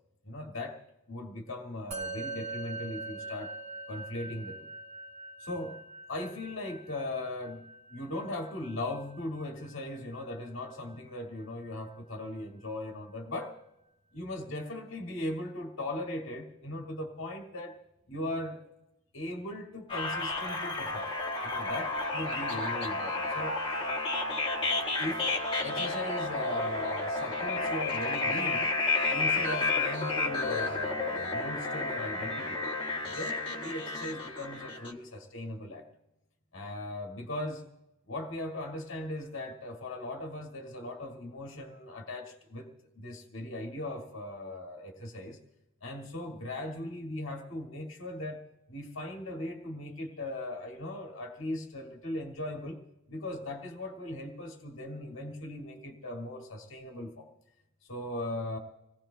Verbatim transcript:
You know, that would become uh, very detrimental if you start conflating the two. So I feel like uh, you don't have to love to do exercise. You know, that is not something that you know you have to thoroughly enjoy and all that. But you must definitely be able to tolerate it. You know, to the point that you are able to consistently perform. You know, that would be really important. So if exercise uh, supports your well-being instead of trying to uh, bolster your identity, then the exercise becomes a truly sustainable act. Uh, because what we have to understand is that uh, for a lot of us, there is a lot of emotion attached with this very idea of uh, exercise. And so gradually we have to make sure that we find a way to make it, uh, you know, at least a little enjoyable, because that is what will help us to then eventually make it a more sustainable form. So, uh,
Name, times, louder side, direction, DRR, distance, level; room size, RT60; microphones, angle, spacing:
voice 1, 0.2-0.8 1.1-3.5 3.9-4.7 5.4-5.8 6.1-7.6 7.9-13.5 14.1-17.7 18.1-18.6 19.1-21.1 21.4-23.6 25.0-25.3 25.6-28.7 29.1-32.6 33.0-35.9 36.5-37.6 38.1-42.7 43.0-45.4 45.8-48.4 48.7-52.8 53.1-57.3 57.9-58.6, left 1 dB, 65° left, 0 dB, 1.9 m, -38 dB
Musical instrument, 1.9-11.4, right 3 dB, 35° right, 1.6 m, -44 dB
sound 1, 19.9-34.9, left 3 dB, 25° left, 1.5 m, -31 dB
27.0 x 18.5 x 2.2 m, 0.96 s
head